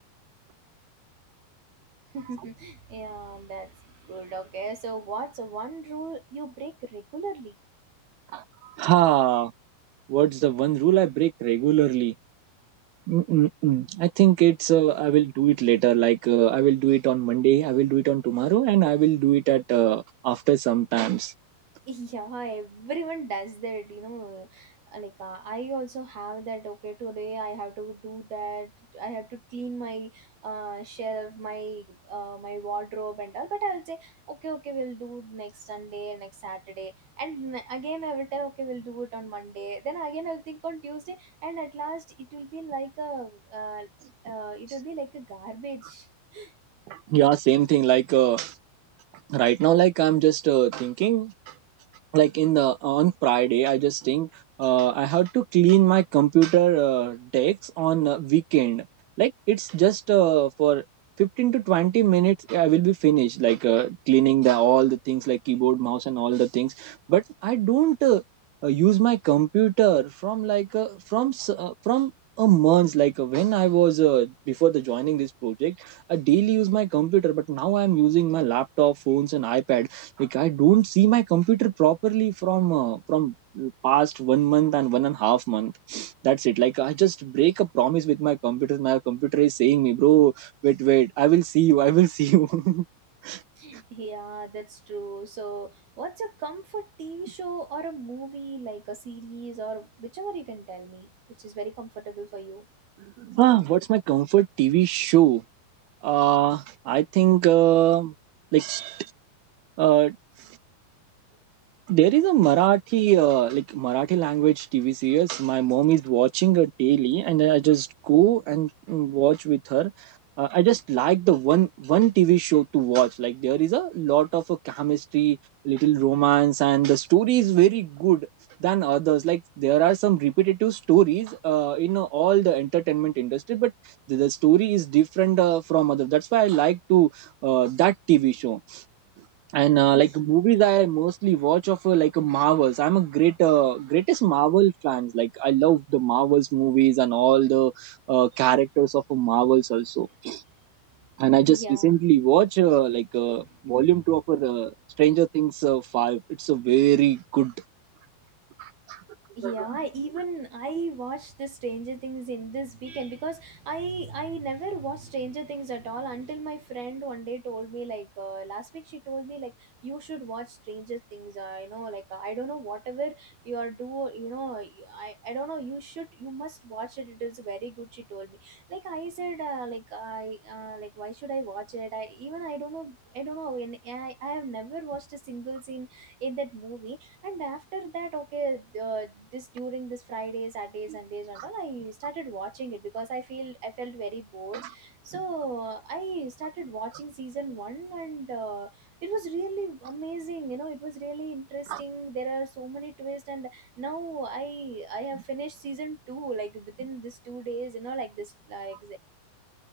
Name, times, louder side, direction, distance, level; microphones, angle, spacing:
voice 1, 2.1-7.6 21.9-43.9 44.2-46.1 46.3-46.5 93.6-101.1 101.4-102.7 139.9-140.0 151.3-151.9 153.4-153.5 159.4-169.5 169.8-198.7 199.0-209.0, right 4 dB, 60° right, 9.2 m, -35 dB
voice 2, 8.3-9.5 10.1-12.1 13.1-21.3 46.9-48.5 49.3-51.3 52.1-54.3 54.6-58.9 59.2-60.8 61.2-68.2 68.6-72.1 72.4-92.9 93.2-93.4 103.2-105.4 106.0-108.1 108.5-109.1 109.8-110.2 111.9-120.1 120.4-125.4 125.7-128.3 128.6-133.7 134.1-138.8 139.5-150.4 151.2-157.5 158.6-159.0 159.4-159.5 201.7-201.8, right 15 dB, 75° right, 2.5 m, -21 dB
omnidirectional pair, 5.0 m